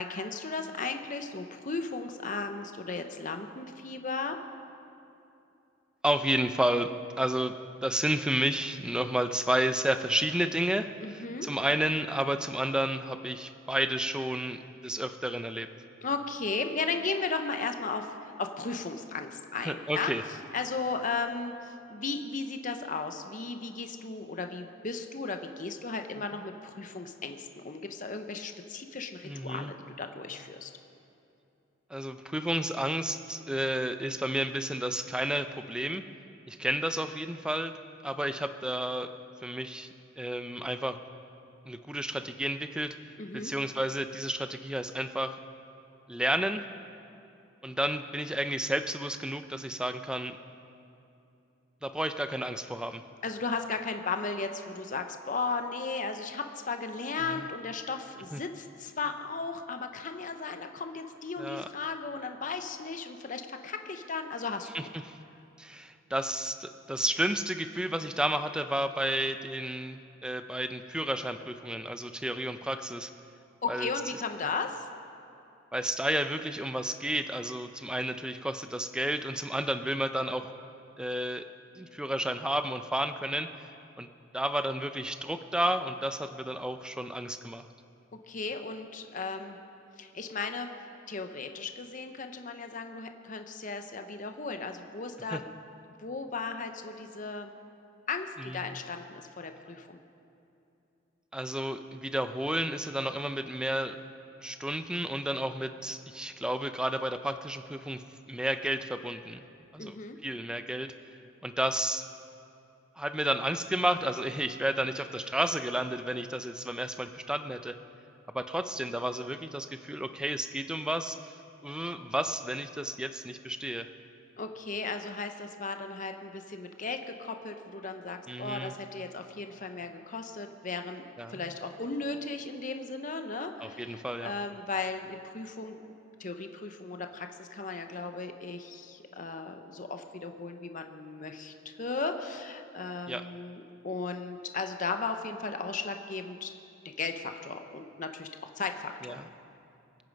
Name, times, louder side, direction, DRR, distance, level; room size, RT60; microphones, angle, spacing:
voice 1, 0.0-4.4 11.0-11.5 16.0-20.1 20.5-30.7 43.2-43.5 53.2-64.9 73.6-74.9 88.1-89.6 90.0-90.7 91.1-95.4 96.0-97.5 98.1-100.0 109.8-110.2 124.4-135.8 136.2-146.5 147.0-148.3 148.6-149.2, left 4 dB, 40° left, 6 dB, 0.8 m, -36 dB
voice 2, 6.0-6.9 7.2-7.6 7.8-15.7 19.6-20.2 29.2-29.7 31.9-36.0 36.5-37.7 38.0-39.1 39.4-39.9 40.2-41.0 41.7-43.0 43.3-45.4 46.1-46.6 47.6-50.4 51.8-53.0 57.3-57.4 58.3-58.4 61.4-61.7 64.7-65.2 65.6-73.1 73.7-73.9 75.7-80.5 81.0-81.4 81.7-83.5 84.0-84.1 84.3-87.7 95.3-95.4 98.4-98.8 101.3-104.0 104.4-108.0 108.3-109.4 109.7-110.9 111.4-112.1 113.0-117.8 118.3-121.3 121.6-123.9 128.3-128.7 131.2-131.4 133.6-134.3 143.1-143.3 149.0-149.2, right 1 dB, 5° right, 9 dB, 0.5 m, -31 dB
23.5 x 9.3 x 5.2 m, 2.7 s
head